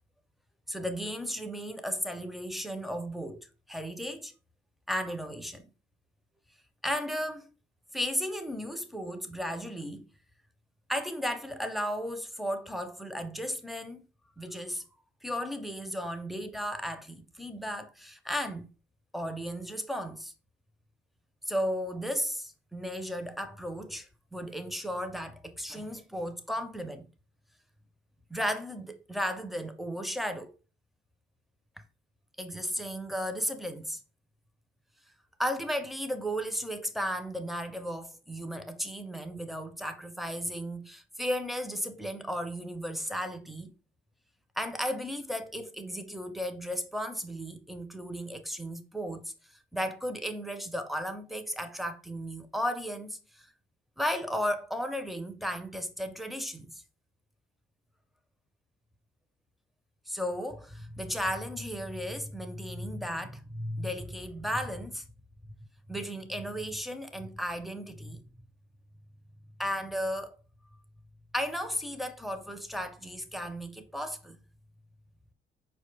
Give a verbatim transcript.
So the games remain a celebration of both heritage and innovation. And um phasing in new sports gradually, I think that will allows for thoughtful adjustment, which is purely based on data, athlete feedback, and audience response. So this measured approach would ensure that extreme sports complement rather th- rather than overshadow existing uh, disciplines. Ultimately, the goal is to expand the narrative of human achievement without sacrificing fairness, discipline, or universality. And I believe that if executed responsibly, including extreme sports, that could enrich the Olympics, attracting new audience while or honoring time-tested traditions. So the challenge here is maintaining that delicate balance between innovation and identity. And uh, I now see that thoughtful strategies can make it possible.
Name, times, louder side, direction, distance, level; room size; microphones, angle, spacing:
voice 1, 0.7-4.3 4.9-5.7 6.8-7.5 7.9-10.1 10.9-14.0 14.4-14.8 15.2-18.7 19.1-20.3 21.5-27.1 28.3-30.6 32.4-34.0 35.4-43.7 44.6-49.3 49.7-53.5 54.0-56.8 60.1-65.0 65.9-68.2 69.6-70.4 71.3-74.4, equal, ahead, 0.4 m, -35 dB
4.4 x 2.2 x 3.1 m
cardioid pair, 90°, 20 cm